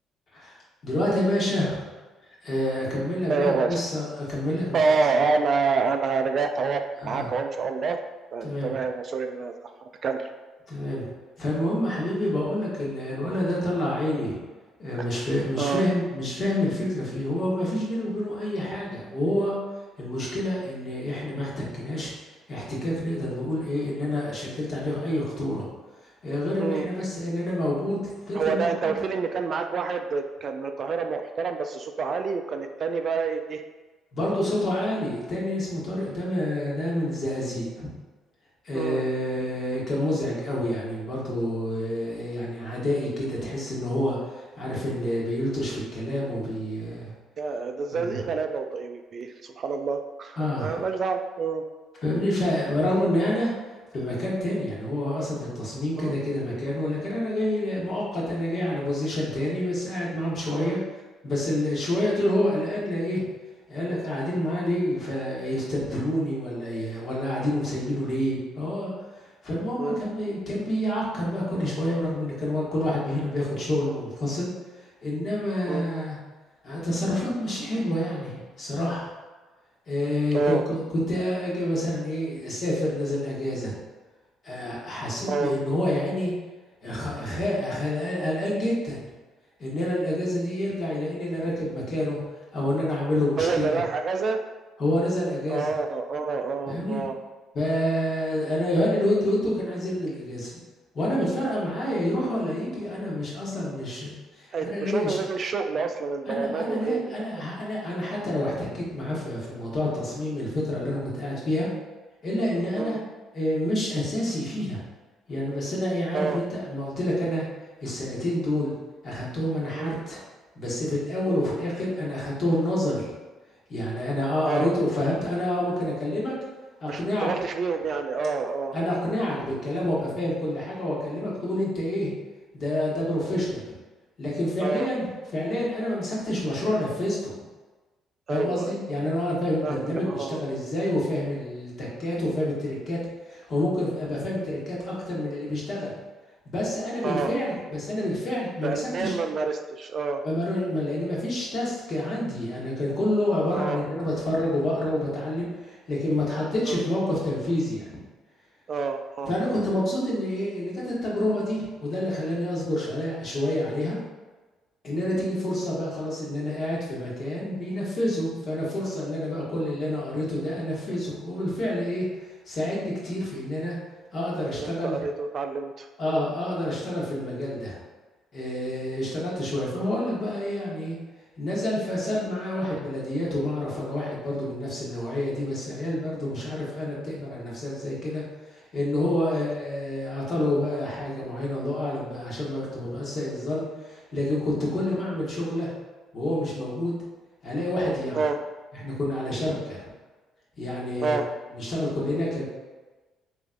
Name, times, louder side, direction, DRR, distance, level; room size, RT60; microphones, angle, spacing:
voice 1, 0.8-1.9 2.4-4.8 5.2-5.3 7.0-7.3 8.4-8.7 10.7-11.1 11.4-14.4 14.8-19.5 20.0-22.1 22.5-25.7 26.2-28.9 34.1-37.9 38.6-47.1 47.9-48.3 50.4-50.8 52.0-53.5 53.9-60.8 61.2-63.2 63.7-74.5 75.0-76.2 76.6-79.1 79.9-83.8 84.4-86.3 86.8-89.0 89.6-92.2 92.5-93.8 94.8-95.7 96.7-97.0 97.5-100.6 100.9-105.2 106.3-111.7 112.2-113.0 113.3-114.8 115.3-117.4 117.8-118.7 119.0-120.2 120.5-123.1 123.7-126.3 126.8-127.3 128.7-132.1 132.5-133.7 134.2-137.4 138.3-143.0 143.3-145.9 146.4-149.1 150.2-158.0 159.2-164.0 164.8-173.8 174.1-175.0 176.0-177.8 178.3-180.9 181.4-188.2 188.7-195.7 196.1-197.0 197.4-198.2 198.7-199.8 200.6-201.1 201.5-202.5, left 1 dB, 50° left, -5 dB, 1.4 m, -28 dB
voice 2, 3.3-3.8 4.7-8.0 8.3-10.3 15.0-15.1 15.6-15.8 26.6-26.9 28.3-33.6 38.7-39.0 47.4-51.6 56.0-56.1 60.5-60.8 69.8-70.0 75.7-75.9 80.3-80.6 85.3-85.5 93.4-94.4 95.5-97.2 104.5-107.5 112.8-113.0 116.1-116.4 119.8-120.0 121.3-121.5 124.4-124.7 126.9-128.8 134.6-134.9 138.3-138.8 139.6-140.4 147.0-147.3 148.6-150.2 153.5-154.1 156.7-156.8 158.7-159.3 174.5-176.3 189.3-189.4 198.1-198.4 201.0-201.3, right 4 dB, 50° right, 6 dB, 0.3 m, -28 dB
3.2 x 3.0 x 3.7 m, 1.3 s
supercardioid pair, 65°, 0 cm